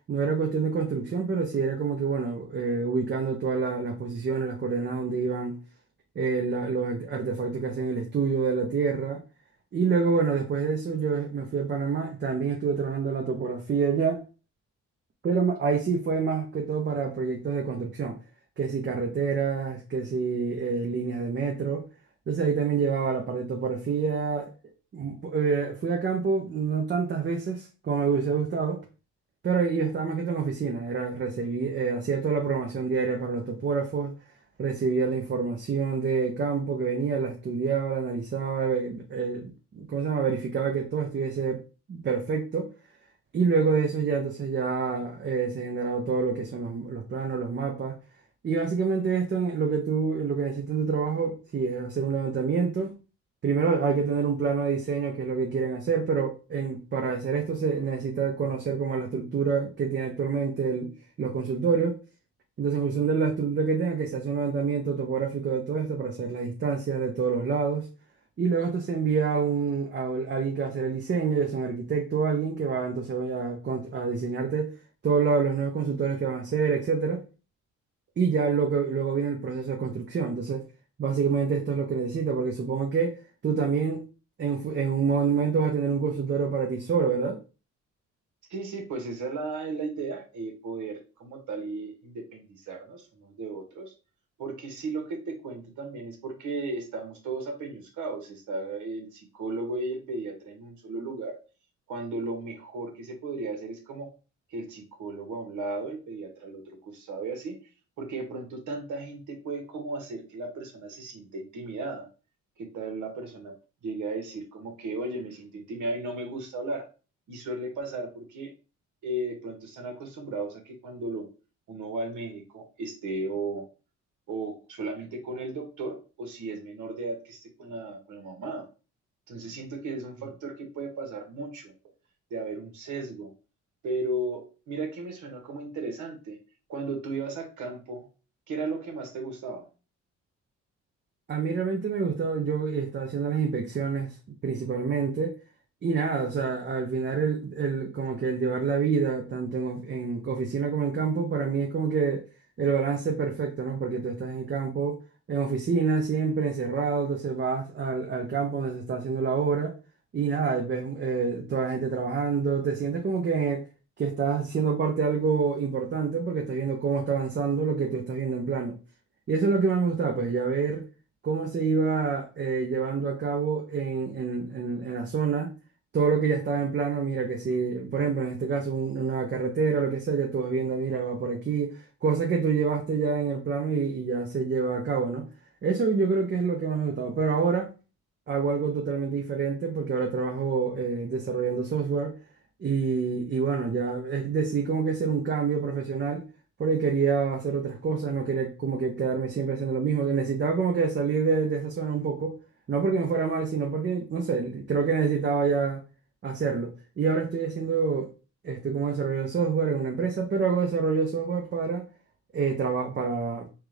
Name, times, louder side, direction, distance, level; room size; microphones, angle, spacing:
voice 1, 0.1-5.6 6.2-9.2 9.7-14.2 15.2-18.2 18.6-21.8 22.3-24.5 24.9-28.8 29.4-34.1 34.6-41.6 41.9-42.7 43.3-47.9 48.4-52.9 53.4-60.9 61.2-62.0 62.6-67.9 68.4-74.7 75.0-77.2 78.2-80.6 81.0-83.2 83.4-84.0 84.4-87.4 141.3-144.1 144.4-145.3 145.8-152.2 152.6-155.0 155.3-159.7 160.1-163.6 164.0-168.7 169.3-170.8 171.2-175.5 175.9-185.3 185.6-187.7 188.3-192.1 192.6-196.2 196.6-202.4 202.7-205.8 206.2-206.7 207.0-208.1 208.4-211.8 212.3-213.5, right 5 dB, 35° right, 0.7 m, -27 dB
voice 2, 88.5-93.9 94.4-101.4 101.9-104.1 104.5-107.6 108.0-112.1 112.6-113.6 113.8-116.9 117.3-118.5 119.0-121.3 121.7-123.7 124.3-128.7 129.3-131.7 132.3-133.3 133.8-136.4 136.7-138.1 138.5-139.7, right 3 dB, 75° right, 1.3 m, -35 dB
4.5 x 2.4 x 3.2 m
cardioid pair, 90°, 30 cm